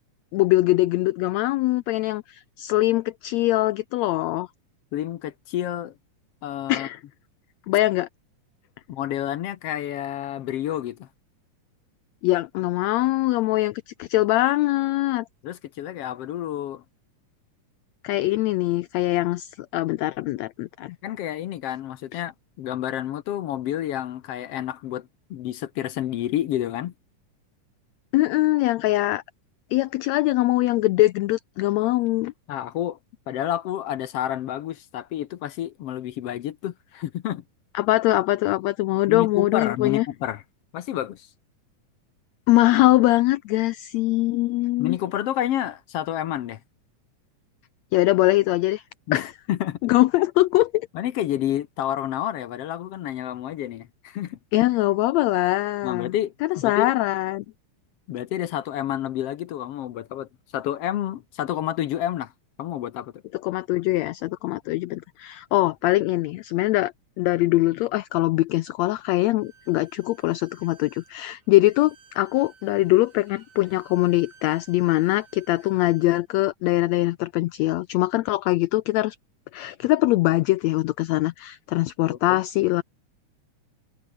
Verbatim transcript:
mobil gede gendut gak mau, pengen yang slim kecil gitu loh. Slim kecil, uh, bayang nggak? Modelannya kayak Brio gitu. Ya nggak mau, nggak mau yang kecil-kecil banget. Terus kecilnya kayak apa dulu? Kayak ini nih, kayak yang uh, bentar, bentar, bentar. Kan kayak ini kan, maksudnya gambaranmu tuh mobil yang kayak enak buat disetir sendiri gitu kan? Mm-mm, yang kayak, ya kecil aja, nggak mau yang gede gendut, nggak mau. Nah, aku padahal aku ada saran bagus, tapi itu pasti melebihi budget tuh. Apa tuh, apa tuh, apa tuh, mau Mini dong, mau dong Cooper, Mini infonya. Cooper, pasti bagus. Mahal banget gak sih? Mini Cooper tuh kayaknya satu eman deh. Ya udah boleh itu aja deh. Gak mau. Ini kayak jadi tawar-menawar ya, padahal aku kan nanya kamu aja nih. Ya nggak apa-apa lah. Nah, berarti kan berarti, saran. Berarti ada satu eman lebih lagi tuh, kamu mau buat apa? Satu m, satu koma tujuh m lah. Kamu mau buat apa tuh? Satu koma tujuh ya, satu koma tujuh bentar. Oh paling ini. Sebenarnya da dari dulu tuh, eh kalau bikin sekolah kayaknya nggak cukup lah satu koma tujuh. Jadi tuh aku dari dulu pengen punya komunitas di mana kita tuh ngajar ke daerah-daerah terpencil. Cuma kan kalau kayak gitu kita harus kita perlu budget ya untuk ke sana, transportasi lah.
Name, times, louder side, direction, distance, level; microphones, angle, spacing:
voice 1, 0.3-4.5 6.7-7.0 7.7-8.1 12.2-15.2 18.0-21.0 22.1-22.2 28.1-29.2 29.7-32.3 37.7-40.1 42.5-45.0 47.9-48.8 49.1-49.2 49.8-50.9 54.5-56.1 56.4-57.4 63.4-79.2 79.5-82.8, left 17 dB, 90° left, 1.5 m, -22 dB
voice 2, 4.9-5.9 6.4-6.9 8.9-11.1 15.4-16.8 21.0-26.9 32.5-33.0 33.3-37.4 39.1-40.4 40.7-41.3 44.8-46.6 49.1-49.8 50.9-54.4 55.8-56.9 58.1-62.3 62.6-63.1 82.1-82.4, left 12 dB, 65° left, 1.5 m, -29 dB
Bowed string instrument, 69.4-76.3, right 5 dB, 70° right, 5.5 m, -55 dB
omnidirectional pair, 3.7 m